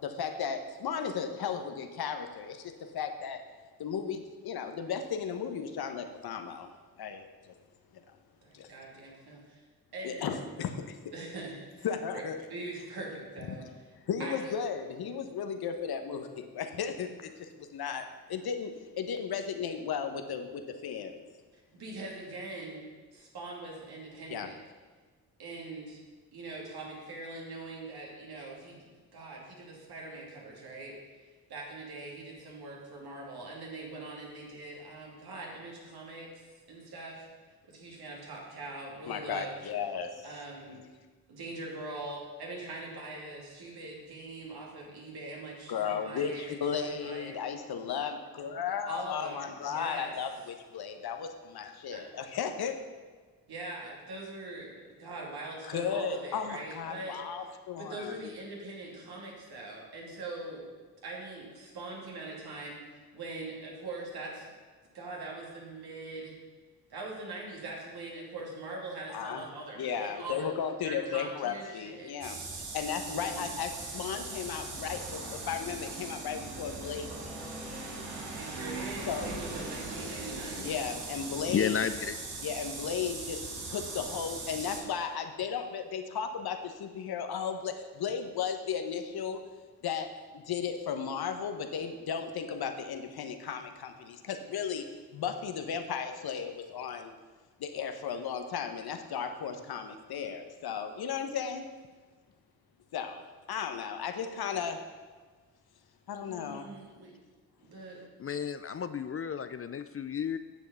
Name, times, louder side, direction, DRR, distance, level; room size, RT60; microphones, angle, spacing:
voice 1, 0.0-3.4 3.8-6.7 7.0-7.5 7.9-8.0 8.5-8.7 10.0-11.0 11.8-12.4 14.1-21.2 24.3-24.5 39.1-40.3 45.7-52.8 55.6-58.3 69.1-69.4 69.8-72.4 72.7-77.4 79.1-79.3 80.6-81.8 82.4-89.4 89.8-94.9 95.1-97.1 97.6-101.7 102.9-104.9 106.1-106.7, left 7 dB, 65° left, 6 dB, 1.1 m, -35 dB
voice 2, 8.4-9.6 9.9-10.3 11.1-11.9 12.1-12.2 12.5-13.6 14.2-14.5 21.7-22.9 23.1-24.5 25.4-26.0 26.3-28.8 29.1-31.2 31.5-37.3 37.7-39.6 40.2-40.8 41.3-47.4 48.9-50.1 51.9-52.0 53.5-57.2 57.8-60.6 61.0-64.5 64.9-66.4 66.9-70.5 70.8-72.1 73.0-73.5 78.3-80.7 106.2-107.1 107.6-108.0, right 2 dB, 65° right, -2 dB, 3.0 m, -42 dB
sound 1, 72.2-84.8, right 3 dB, 85° right, 1.9 m, -40 dB
voice 3, 81.5-82.2 108.2-110.4, left 7 dB, 35° left, 12 dB, 0.5 m, -32 dB
9.4 x 7.2 x 5.5 m, 1.4 s
supercardioid pair, 50°, 40 cm